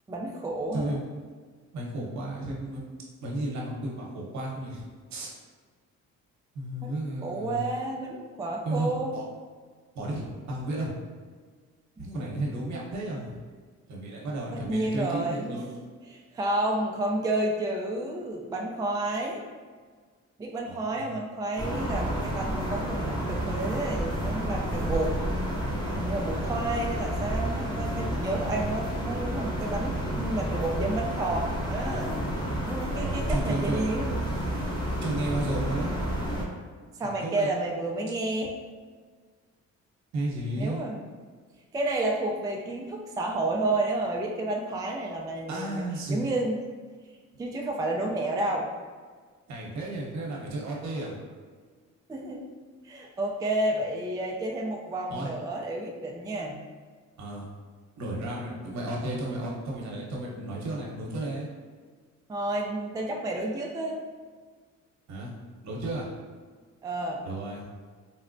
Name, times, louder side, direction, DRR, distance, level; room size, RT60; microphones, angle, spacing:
voice 1, 0.1-1.0 6.8-6.9 7.2-9.1 12.0-12.6 14.7-15.6 16.1-19.4 20.4-25.1 26.0-32.2 32.7-34.2 37.0-38.5 40.6-41.1 41.7-45.8 46.1-46.6 47.4-48.7 52.1-52.4 52.8-56.6 62.3-64.0 66.8-67.3, right 2 dB, 15° right, 0 dB, 0.3 m, -30 dB
voice 2, 0.7-1.0 1.7-2.8 3.2-4.8 5.1-5.3 6.5-7.7 8.6-9.2 9.9-10.9 12.0-13.4 13.9-15.7 20.7-21.1 33.0-33.8 35.0-35.9 37.0-37.5 40.1-40.8 45.5-46.2 49.5-51.1 55.1-55.3 57.2-57.5 58.0-61.5 65.1-65.3 65.6-66.1 67.2-67.6, right 1 dB, 65° right, -3 dB, 0.9 m, -33 dB
sound 1, 21.6-36.4, equal, 15° left, 0.7 m, -30 dB
4.1 x 2.1 x 2.5 m, 1.6 s
cardioid pair, 90°, 30 cm